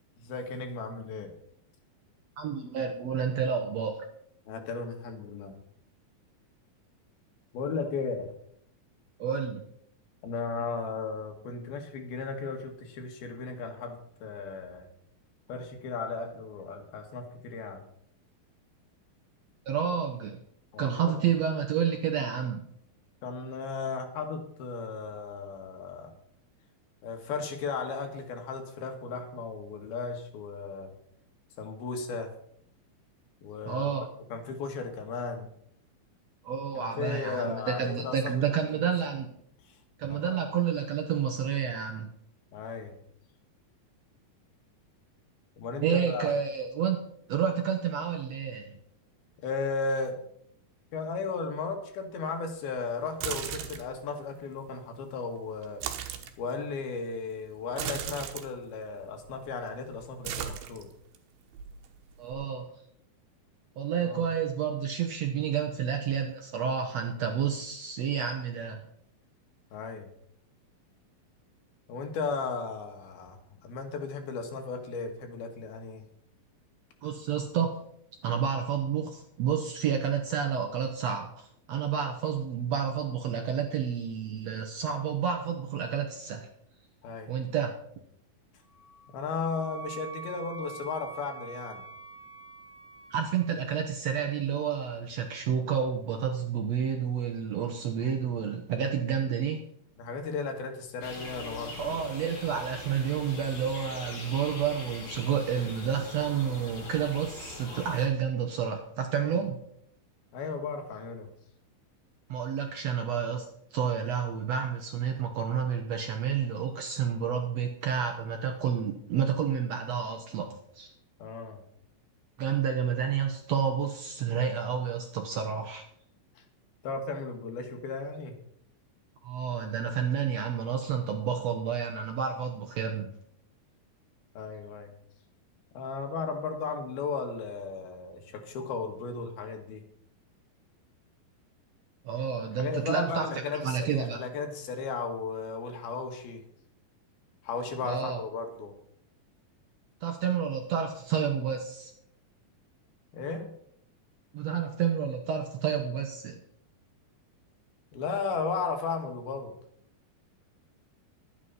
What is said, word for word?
ازيك يا نجم عامل ايه؟ الحمد لله. قول انت إيه الاخبار؟ انا تمام الحمد لله. بقول لك ايه؟ قول لي. انا كنت ماشي في الجنينه كده وشفت الشيف الشربيني كان حاطط آه، فرش كده على اكل واصناف كتير يعني. راجل، كان حاطط والله ايه بقى؟ ما تقول لي كده يا عم. كان آه، حاطط آه، آه، فرش كده على اكل، كان حاطط فراخ ولحمه وجلاش وسمبوسه و- اه. وكان في كشري كمان. كان اوعى بقى يا في عم، ده آه، كان في ده, اصناف ده كان كتير. مدلع. كان اه، مدلع كل الاكلات المصريه يا عم. ايوه. امال انت؟ ايه ك... وانت رحت اكلت معاه ولا ايه؟ آه، كان ايوه ما رحتش كلت معاه، بس آه، رحت وشفت اصناف الاكل اللي هو كان حاططها و... وقال لي وقال لي اسمها كل الاصناف، يعني عائلات الاصناف اللي كان محطوط. اه والله اه، كويس برضه. الشيف شربيني جامد في الاكل يا ابني صراحه. انت بص ايه يا عم ده. ايوه. وانت اما انت بتحب الاصناف اكل ايه؟ بتحب الاكل يعني؟ بص يا اسطى، انا بعرف اطبخ. بص، في اكلات سهله واكلات صعبه. انا بعرف أطبخ بعرف اطبخ الاكلات الصعبه وبعرف اطبخ الاكلات السهله. ايوه. وانت؟ انا مش قد كده برضه، بس بعرف اعمل يعني. عارف انت الاكلات السريعه دي اللي هو الشكشوكه وبطاطس ببيض والقرص بيض والحاجات الجامده دي؟ الحاجات اللي هي الاكلات السريعه دي انا بعرف. اه، اللي هي بتبقى على اخر اليوم بقى، اللي هو البرجر والسجق المدخن وكده. بص، بتبقى حاجات جامده بصراحه. تعرف تعملهم؟ ايوه بعرف اعمله. ما اقولكش انا بقى يا اسطى، يا لهوي، بعمل صينيه مكرونه بالبشاميل. اقسم برب الكعب ما تاكل ما تاكل من بعدها اصلا. اه، جامده جمدان يا اسطى. بص، رايقه قوي يا اسطى بصراحه. تعرف تعمل الجلاش وكده يعني؟ اه، ده انا فنان يا عم. انا اصلا طباخ والله، يعني انا بعرف اطبخ يا ابني. ايوه ايوه. أنا بعرف برضه أعمل اللي هو ال- الشكشوكة والبيض والحاجات دي. اه، ده الحاجات انت بقى تلاقيك بعمل بتعرف الأكلات تعملهم على كده السريعة بقى. الأكلات السريعة و- والحواوشي. حواوشي بعرف أعمله اه، برضه. بتعرف تعمل ولا بتعرف تطيب وبس؟ إيه؟ بتعرف تعمل ولا بتعرف تطيب وبس؟ لا بعرف أعمله برضه.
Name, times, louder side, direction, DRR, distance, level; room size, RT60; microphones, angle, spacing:
voice 1, 0.2-1.3 4.5-5.6 7.5-8.4 10.2-14.9 15.5-17.8 20.7-21.2 23.2-26.1 27.0-30.9 31.6-32.4 33.4-33.9 34.3-35.5 36.8-38.5 39.7-39.8 40.1-40.4 42.5-43.0 45.6-46.3 49.4-50.2 50.9-55.9 56.4-60.9 64.0-64.3 69.7-70.1 71.9-76.0 87.0-87.3 89.1-91.9 98.0-98.5 100.0-101.9 109.2-109.3 110.3-111.3 121.2-121.6 126.4-126.5 126.8-128.4 134.4-134.9 135.8-139.8 142.6-146.4 147.4-148.8 153.1-153.5 157.9-159.6, left 4 dB, 90° left, 4 dB, 3.6 m, -35 dB
voice 2, 2.4-4.1 9.2-9.6 19.7-20.4 20.8-22.6 33.7-34.1 36.4-39.3 40.0-42.1 45.8-47.0 47.3-48.8 62.2-62.7 63.8-68.8 77.0-77.8 78.2-86.5 87.3-87.7 93.1-99.7 101.8-109.6 112.3-120.9 122.4-125.8 129.2-133.1 142.0-143.3 143.5-144.2 147.8-148.2 150.0-151.9 154.3-156.4, right 7 dB, 65° right, 4 dB, 1.7 m, -30 dB
sound 1, 53.1-54.0 55.6-56.3 57.7-58.5 59.3-59.7 59.9-61.2 61.5-62.3, right 8 dB, 85° right, 3.0 m, -36 dB
Wind instrument woodwind instrument, 88.7-93.5, right 5 dB, 55° left, 2.3 m, -45 dB
sound 2, 101.0-108.1, left 2 dB, 75° left, 5.3 m, -42 dB
12.0 x 9.6 x 5.5 m, 0.68 s
omnidirectional pair, 4.2 m